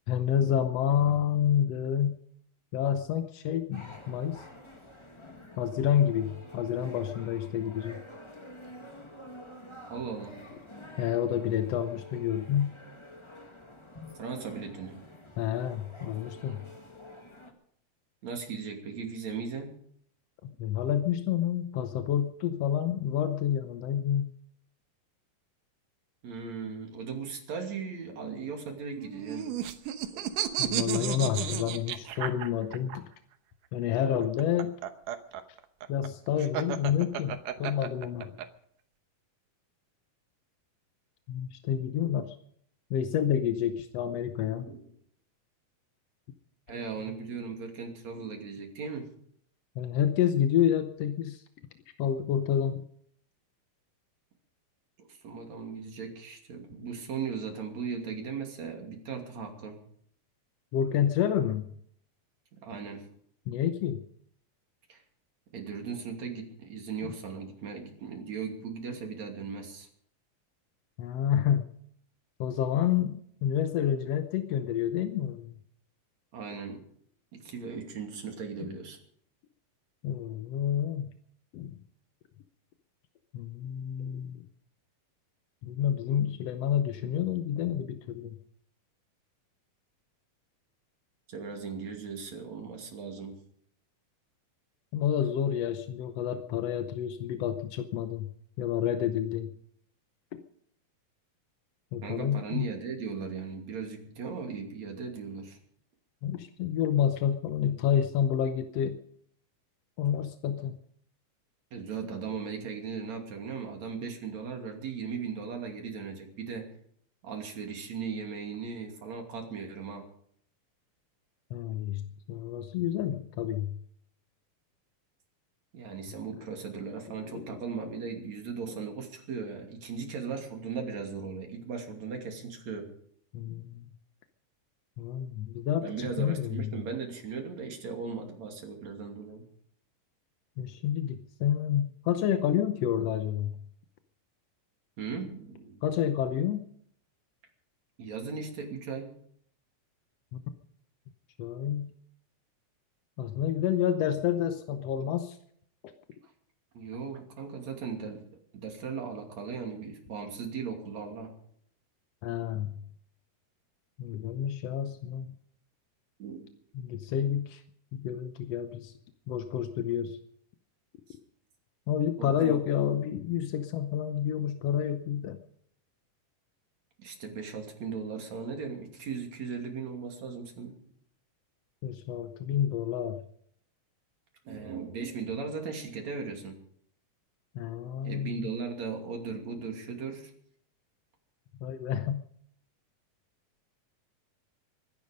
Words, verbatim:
E, ne zamandı? Ya sanki şey Mayıs, Haziran gibi. Haziran başında işte gidecek. Allah Allah. He, o da bileti almıştı gördüm. Fransa biletini. He, almıştı. Nasıl gidecek peki? Vize mize? E, halletmişti onu. Pasaportu falan vardı yanındaydı. Hmm, o da bu stajı yoksa direkt gideceksin. Vallahi onu hatırlamıyorum. Hiç sormadım. Yani herhalde ya stajdı. Bilmiyorum ki. Sormadım ona. İşte gidiyorlar. Veysel de gelecek işte Amerika'ya. He onu biliyorum. Work and Travel'la gidecek değil mi? Yani herkes gidiyor ya. Bir tek biz kaldık ortadan. Dostum adam gidecek işte. Bu son yıl zaten. Bu yılda gidemezse bitti artık hakkı. Work and travel mi? Aynen. Niye ki? E dördüncü sınıfta git, izin yok sana gitme, gitme diyor. Bu giderse bir daha dönmez. Ha, o zaman üniversite öğrencilerini tek gönderiyor değil mi? Aynen. iki ve üçüncü sınıfta gidebiliyorsun. Oo. Hmm. Bilmiyorum, bizim Süleyman'a düşünüyor da gidemedi bir türlü. İşte biraz İngilizcesi olması lazım. Ama o da zor ya, şimdi o kadar para yatırıyorsun bir baktın çıkmadı. Ya da reddedildi. O para Kanka paranı iade ediyorlar yani. Birazcık diyor ama i- iade ediyorlar. işte yol masrafı falan. E, Ta İstanbul'a gitti. Onlar sıkıntı. E zaten adam Amerika'ya gidince ne yapacak biliyor musun? Adam beş bin dolar verdi, yirmi bin dolarla geri dönecek. Bir de alışverişini, yemeğini falan katmıyorum ha. Ha, işte orası güzel tabii. Yani sen bu prosedürlere falan çok takılma. Bir de yüzde doksan dokuz çıkıyor ya. İkinci kez başvurduğunda biraz zor oluyor. İlk başvurduğunda kesin çıkıyor. Hmm. Tamam. Bir de artık Ben biraz çıkmıyor yani. araştırmıştım. Ben de düşünüyordum da işte olmadı bazı sebeplerden dolayı. E şimdi gitsen kaç ay kalıyor ki orada acaba? Hı? Kaç ay kalıyor? Yazın işte üç ay. Üç ay. Aslında güzel ya, dersler de sıkıntı olmaz. Yok kanka zaten der- derslerle alakalı yani bir bağımsız değil okullarla. Ha, güzelmiş ya aslında. Gitseydik görürdük ya, biz boş boş duruyoruz. Ama bir para yok Okul ya. Bir yüz seksen falan gidiyormuş, para yok bizde. işte beş altı bin dolar sana ne derim? iki yüz iki yüz elli bin olması lazım senin. beş altı bin dolar. Ee, beş bin dolar zaten şirkete veriyorsun. E, Ha, bin dolar da odur budur şudur. vay be.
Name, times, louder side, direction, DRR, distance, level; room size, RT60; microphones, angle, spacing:
voice 1, 0.1-2.2 2.7-4.4 5.6-8.0 11.0-12.7 15.4-16.6 20.4-24.3 30.6-33.1 33.7-34.7 35.9-38.4 41.3-42.3 42.9-44.7 49.8-51.4 52.0-52.8 60.7-61.7 63.5-64.0 71.0-71.7 72.4-75.5 78.6-78.7 80.0-81.1 81.5-81.7 83.3-84.5 85.6-88.4 94.9-98.3 98.6-99.5 100.3-100.4 101.9-102.7 106.2-109.0 110.0-110.8 121.5-123.8 127.3-127.5 133.3-133.9 135.0-136.8 140.6-143.5 145.8-146.6 151.4-151.9 153.2-155.4 162.2-162.7 164.0-165.3 166.7-167.6 167.9-168.9 169.3-170.2 171.9-175.4 181.8-183.2 187.5-188.3 191.6-192.2, left 10 dB, 75° left, 9 dB, 1.5 m, -29 dB
sound 1, 3.7-17.5, left 1 dB, 15° left, 1.0 m, -49 dB
voice 2, 9.9-10.4 14.1-15.0 18.2-19.7 26.2-29.5 30.1-30.2 44.6-44.8 46.7-49.0 55.0-59.8 62.5-63.0 64.9-65.0 65.5-69.9 76.3-76.8 77.3-79.0 91.3-93.4 95.4-95.5 102.0-105.6 111.7-116.6 117.2-120.0 125.7-132.9 135.8-139.4 145.0-145.8 148.0-149.1 156.7-158.2 158.5-161.3 166.2-166.4 171.1-171.2 172.2-172.6 177.0-180.7 184.5-186.6 188.0-190.3, right 5 dB, 55° right, 2 dB, 3.9 m, -37 dB
sound 2, 28.9-33.0 34.2-38.5, right 11 dB, 80° right, 2.5 m, -33 dB
24.0 x 11.0 x 5.2 m, 0.65 s
omnidirectional pair, 3.8 m